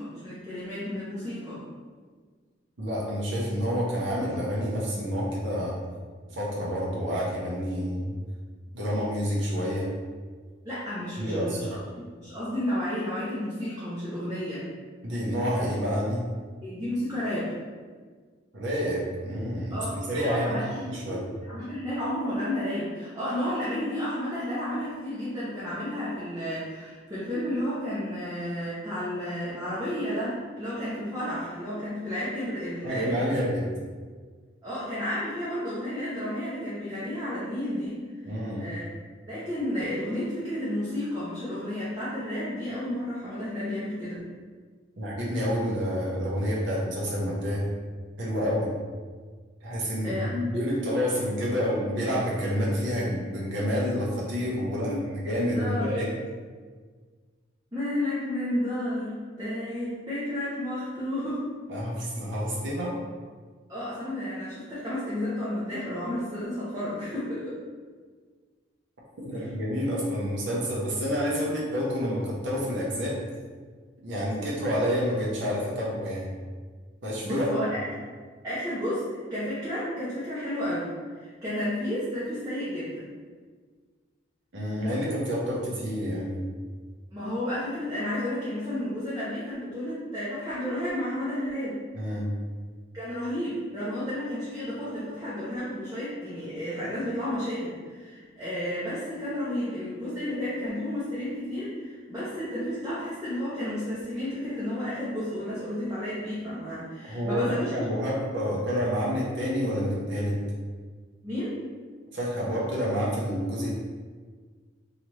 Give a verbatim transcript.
مش الكلمات من الموسيقى. لا انا شايف ان هو كان عامل اغاني نفس النوع كده فترة برضه، وقعد يغني دراما ميوزك شوية. لا مش مش هي مش اصلا مش قصدي النوعية، نوعية الموسيقى مش الأغنية. دي نوعها ايه بقى دي؟ دي موسيقى راب. راب. مم. اه بس بس هو بيتهيألي اغاني عامة حزين شوية. عامة هلال عمره ما غنى راب. اه نوع الأغاني دي اه عامة هلال عملها كتير جدا، وكان عاملها في ال في الفيلم اللي هو كان آه، بتاع ال- العربية ده، اللي هو كان في الفرح، اللي هو كان في العيد، كان حاجة العيد معايا ميلاد. رقت. اه كان عامل فيها برضه أغنية اللي هي الدرامية اللي كان بيغنيها على النيل دي. مم. آه، لكن الأغنية فكرة الموسيقى مش الأغنية بتاعت الراب دي أول مرة حمادة هلال يعمل كده. عجبني أوي ال- الأغنية بتاعت مسلسل مداح، حلوة أوي. تحس إن آه، بين الطلاسم كده وبيلعب بالكلمات فيها بجمال خطير ولحن جامد دار ورايق. مالك من دار تايه فكرك مخطوف. حفظ- حفظتيها؟ اه اصل انا انا شفت الخمس اجزاء بتوع المداح، ولو عمل السادس هتفرج. جميل أصلا المسلسل، بس أنا عايز أقول لك برضه لما كتروا في الأجزاء يعني كتروا عليا، ما بقتش عارف أتابعه يعني، مبقاش فيه بص هو وقت. آخر اخر جزء كفكره كانت فكره حلوه قوي، كتنفيذ تنفيذ سيء جدا. مم، مع إن كان فيه أبطال كتير يعني. ما هو بقى فكره، انا عايز اقول لك يعني مثلا الجزء اللي قبليه كان بطوله فتحي عبد الوهاب مع حماده هلال، مم. كان رهيب. رمضان ده ما كانش فيه اضافات غير فتحي عبد الوهاب وشويه يعني آه، ناس بيطلعوا مشاهد. آه، بس كان رهيب. الجزء اللي فات كان فيه ممثلين كتير، بس التنفيذ بتاعه تحس ان هو كانوا مستسهلين فكرة ان هو اخر جزء والناس اوريدي اتعلقت بيه، فما ما هو فتحي بذلوش عبد الوهاب المجهود. طلع معاه من التاني ولا من التالت؟ مين؟ فتحي عبد الوهاب طلع معاه في الجزء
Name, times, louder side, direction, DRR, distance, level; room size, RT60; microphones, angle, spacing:
voice 1, 0.0-1.6 10.6-11.7 12.2-14.7 16.6-17.6 19.7-33.3 34.6-38.0 38.5-38.9 39.3-44.2 50.0-50.3 54.8-55.0 55.3-55.9 57.7-61.4 63.7-67.5 69.3-69.4 77.2-78.0 78.4-79.0 79.3-83.0 87.1-91.8 92.9-108.0 111.2-111.6, left 1 dB, 15° right, -11 dB, 0.6 m, -32 dB
voice 2, 2.8-5.8 6.3-8.1 8.7-9.9 11.2-11.7 15.0-16.3 18.5-21.3 32.8-33.7 38.2-38.7 45.0-47.7 48.2-48.7 49.6-56.2 61.7-63.0 69.2-73.2 74.0-76.3 77.0-77.5 84.5-86.5 91.9-92.3 107.0-107.4 107.7-110.4 112.1-113.8, equal, 65° right, -5 dB, 0.6 m, -28 dB
2.8 x 2.4 x 3.0 m, 1.5 s
head